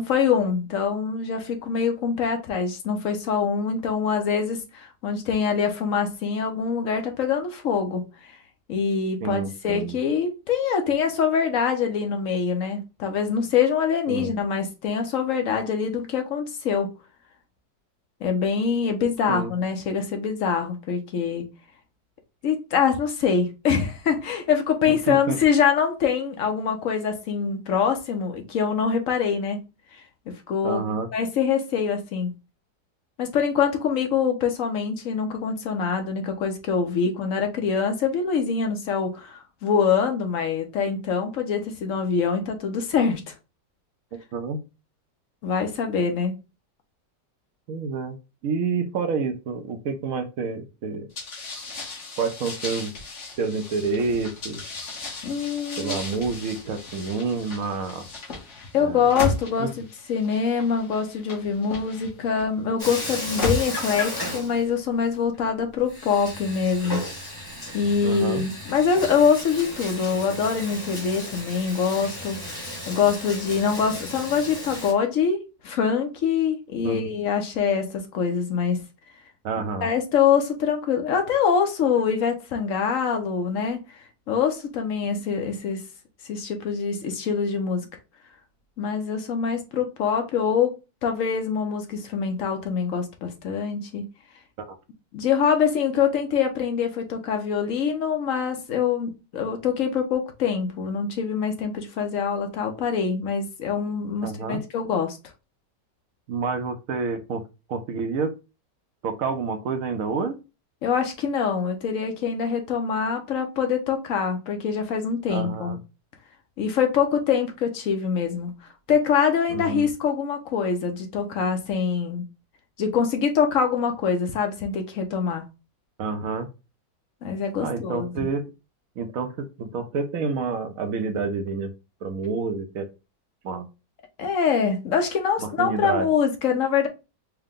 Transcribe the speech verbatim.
Foi um, então já fico meio com o pé atrás. Não foi só um, então às vezes onde tem ali a fumacinha, algum lugar tá pegando fogo. E pode Sim, ser sim, que tenha, tenha a sua verdade ali no meio, né? Talvez não seja um sim, alienígena, mas tenha a sua verdade ali do que aconteceu. É bem, é bizarro, sim. né? Chega a ser bizarro, porque, e, ah, não sei. Eu fico pensando se já não tem alguma coisa assim próximo que eu não reparei, né? Eu fico com Aham. esse receio assim. Mas por enquanto comigo, pessoalmente, nunca aconteceu nada. A única coisa que eu vi quando era criança, eu vi luzinha no céu voando, mas até então podia ter sido um avião e tá tudo certo. Aham. Vai saber, né? Pois é. E fora isso, o que que mais você, você- quais são os seus, seus interesses? Sei lá, Hum, música, cinema, eu gosto, gosto de cinema, gosto de ouvir música. Meu gosto é bem eclético, mas eu sou mais voltada pro pop mesmo. aham, E... Mas eu, eu ouço de tudo. Eu adoro M P B também, gosto. Eu gosto de. Não gosto, só não gosto de pagode, funk aham, e axé, essas coisas, mas o aham, resto eu ouço tranquilo. Eu até ouço Ivete Sangalo, né? Eu ouço também esse- esses, esses tipos de estilos de música. Mas eu sou mais pro pop ou talvez uma música instrumental também gosto bastante. De hobby, assim, o que eu tentei aprender foi tocar violino, mas eu, eu toquei por pouco tempo. Não tive mais tempo de fazer aula, e tal, parei. Mas é um, um instrumento aham. que eu gosto. Mas você cons- conseguiria tocar alguma coisa ainda hoje? Eu acho que não, eu teria que ainda retomar para poder tocar, porque já faz um tempo. Aham, E foi pouco tempo que eu tive mesmo. O teclado eu ainda uhum, risco alguma coisa de tocar sem. De conseguir tocar alguma coisa, sabe? Sem ter que retomar. aham. Mas é Ah, então gostoso. você, então você, então você tem uma habilidadezinha para música, uma, É, acho que não, uma não para afinidade. música, na verdade.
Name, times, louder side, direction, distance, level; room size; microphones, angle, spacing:
voice 1, 0.0-8.0 8.7-16.9 18.2-21.5 22.4-29.6 30.3-30.8 31.1-32.3 33.2-43.3 45.4-46.4 55.2-56.0 58.7-67.0 67.7-78.8 79.8-83.8 84.3-85.8 86.3-87.8 88.8-90.7 91.0-94.1 95.1-105.2 110.8-115.8 116.6-118.5 118.9-122.2 122.8-125.4 127.2-128.3 134.2-136.9, left 6 dB, 60° left, 0.9 m, -24 dB
voice 2, 9.2-10.0 14.1-14.3 19.3-19.5 25.1-25.4 30.6-31.1 44.1-44.6 47.7-48.2 48.4-51.1 52.2-52.9 53.4-54.8 55.8-58.0 58.8-59.1 59.6-59.7 68.0-68.4 76.8-77.1 79.4-79.9 94.6-94.7 104.2-104.6 106.3-107.4 107.7-108.3 109.0-110.4 115.3-115.8 119.5-119.9 126.0-126.5 127.6-128.5 129.0-131.7 132.0-132.9 133.4-133.7 135.4-136.1, right 4 dB, 65° right, 0.9 m, -28 dB
sound 1, 51.2-62.4 63.1-64.2, left 3 dB, 45° left, 1.4 m, -34 dB
Bathtub (filling or washing), 62.8-65.1 65.3-65.4 65.9-74.9, equal, 15° left, 1.1 m, -35 dB
4.7 x 2.2 x 3.5 m
omnidirectional pair, 1.9 m